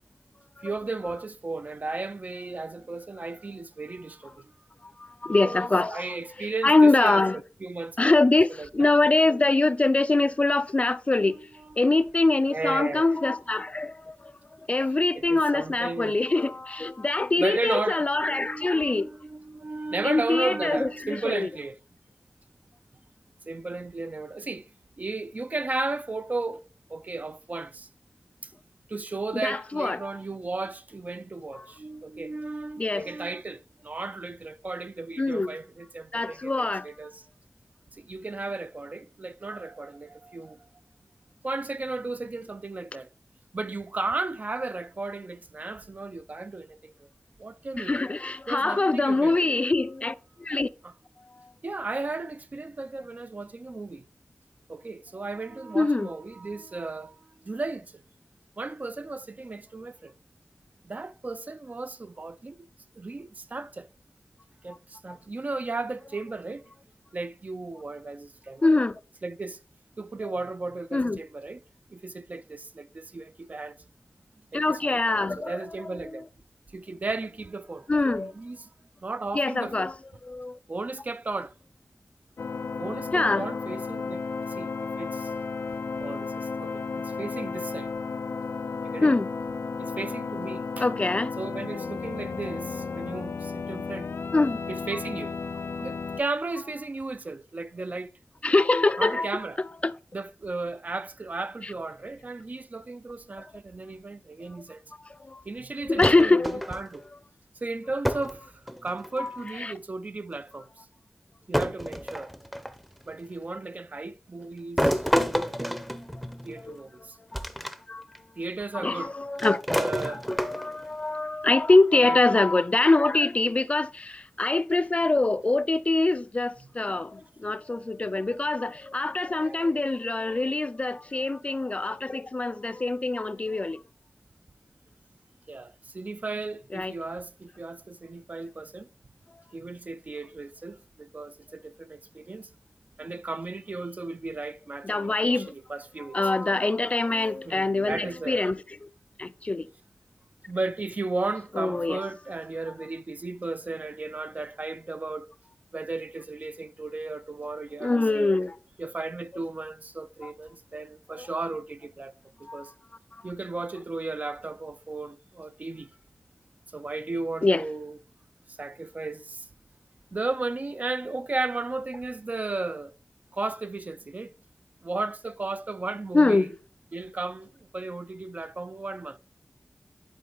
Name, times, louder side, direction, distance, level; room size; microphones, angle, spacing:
voice 1, 0.6-4.5 5.2-7.2 7.6-8.2 8.6-8.9 11.6-11.8 12.5-13.1 15.1-16.2 17.4-21.8 23.5-24.7 25.0-26.6 26.9-27.9 28.4-28.5 28.9-37.2 37.9-40.7 41.4-43.1 43.5-47.1 47.4-48.1 48.5-49.5 50.8-50.9 51.6-54.0 54.7-58.0 58.6-60.1 60.8-62.7 63.0-63.9 64.6-66.6 67.1-68.8 69.2-69.6 70.0-71.6 71.9-73.8 74.5-74.8 75.1-76.3 76.7-78.7 79.0-79.9 80.7-81.5 82.8-84.2 84.5-85.3 86.0-87.9 88.8-89.1 89.8-90.9 91.4-94.1 94.7-95.3 95.8-98.1 99.0-99.6 100.1-104.8 105.5-107.0 107.6-110.9 111.5-112.3 113.1-115.8 116.4-117.2 118.4-119.1 119.7-120.3 122.0-122.2 129.4-129.6 135.5-138.9 139.5-142.5 143.0-146.2 147.4-148.4 150.5-155.3 155.7-158.3 158.8-162.1 162.4-162.7 163.2-165.9 166.7-168.0 168.5-169.5 170.1-172.9 173.3-174.3 174.8-176.5 176.9-179.2, right 3 dB, 40° right, 0.5 m, -35 dB
voice 2, 4.8-7.4 8.0-11.4 11.8-14.3 14.7-19.1 20.0-21.5 29.4-30.1 31.5-31.7 32.8-33.1 35.2-35.6 36.1-36.9 47.8-50.1 50.4-50.7 51.4-51.5 55.7-56.1 65.1-65.2 68.6-69.0 70.2-70.3 70.9-71.2 74.5-75.6 77.9-78.3 79.3-79.9 80.2-80.6 83.1-83.5 89.0-89.3 90.8-91.3 94.3-94.6 98.4-99.3 99.8-99.9 101.6-101.7 105.2-105.4 105.8-106.7 109.2-109.3 109.6-109.7 116.6-116.8 117.3-117.4 117.9-118.0 118.7-119.6 120.4-133.8 136.7-136.9 144.8-145.5 146.1-148.9 149.2-149.7 151.5-152.0 157.8-158.6 160.2-160.3 161.1-161.3 162.5-162.6 163.1-163.2 167.4-167.6 176.1-176.5, left 2 dB, 35° left, 0.4 m, -24 dB
sound 1, 82.4-96.2, left 4 dB, 90° left, 0.5 m, -33 dB
sound 2, 106.0-107.0 108.0-108.4 108.7-109.3 110.3-110.4 111.5-112.8 114.8-116.6 117.3-117.7 118.1-118.2 119.4-120.9, equal, ahead, 0.7 m, -28 dB
11.5 x 4.3 x 3.9 m
wide cardioid pair, 100°, 4 cm